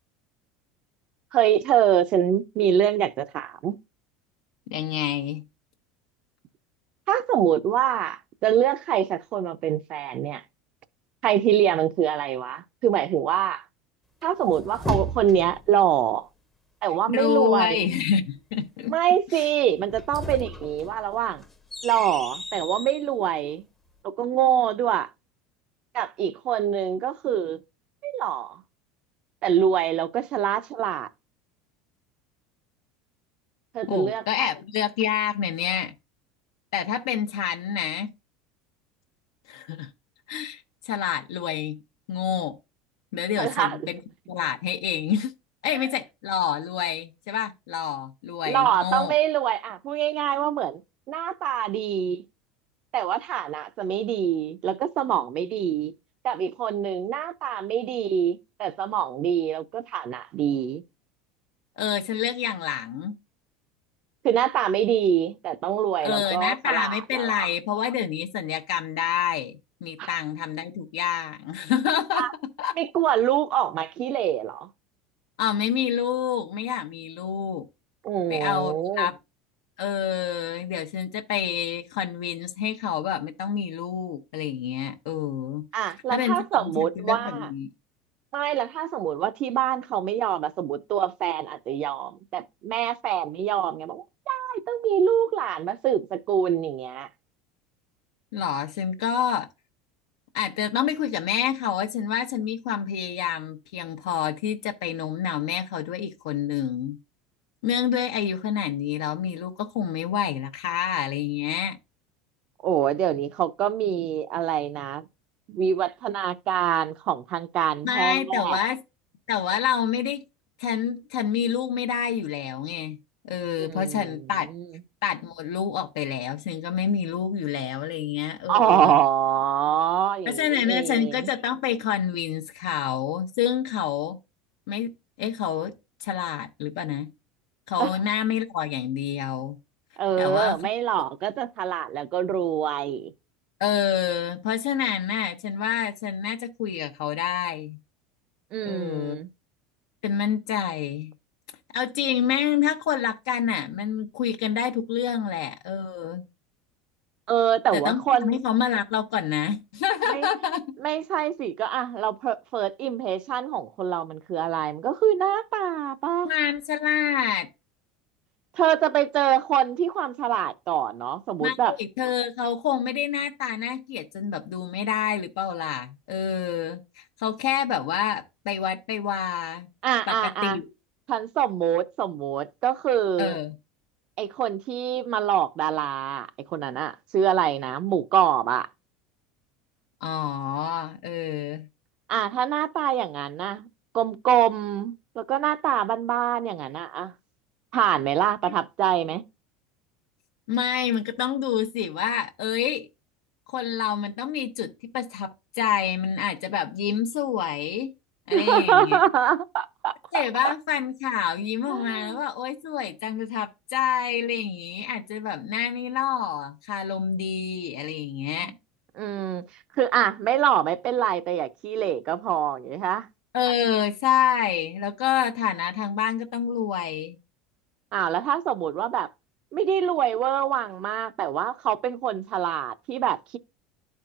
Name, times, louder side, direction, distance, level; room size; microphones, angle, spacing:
voice 1, 1.3-3.8 7.1-10.4 11.2-13.6 14.2-16.3 16.8-17.8 18.9-21.4 21.8-23.7 24.2-25.1 25.9-27.6 28.0-28.6 29.4-31.1 33.7-34.5 43.4-43.8 48.5-50.8 51.1-52.2 52.9-55.9 56.2-60.8 64.2-67.5 70.0-70.1 72.1-72.3 72.8-74.7 78.0-79.1 85.7-87.5 88.3-97.1 112.6-115.0 115.5-118.6 123.7-124.1 124.5-124.6 128.5-131.3 137.8-137.9 140.0-143.1 148.5-149.3 157.3-158.4 160.1-160.3 160.8-166.3 168.6-171.7 179.8-180.6 181.1-183.4 184.2-188.7 192.1-193.7 193.9-197.1 197.7-199.2 208.3-210.5 211.7-212.2 219.0-219.4 219.8-223.1 227.9-229.1 229.5-233.4, right 10 dB, 45° right, 0.5 m, -25 dB
voice 2, 4.7-5.4 17.1-18.9 19.3-19.5 33.9-35.9 36.7-38.1 39.5-39.9 40.3-41.8 42.1-42.6 43.1-44.0 44.3-45.3 45.6-49.1 61.8-63.2 66.0-72.3 72.6-72.7 75.4-77.7 78.3-79.2 79.8-87.7 98.3-99.5 100.3-107.0 107.6-111.8 117.8-118.8 119.3-120.2 120.6-123.0 123.2-124.5 125.0-129.0 130.3-134.2 134.7-134.9 135.2-135.7 136.0-137.1 137.7-139.6 140.2-140.6 143.6-147.8 148.7-149.2 150.0-151.1 151.7-156.2 157.7-160.6 166.2-167.5 171.4-179.7 180.1-180.7 183.2-183.5 190.0-191.7 200.5-202.9 203.5-207.9 208.3-209.0 210.1-218.5 223.3-227.2, left 9 dB, 85° left, 0.7 m, -27 dB
sound 1, 14.2-15.7 19.8-23.0, equal, 10° left, 0.6 m, -34 dB
11.5 x 4.5 x 2.4 m
supercardioid pair, 140°, 2 cm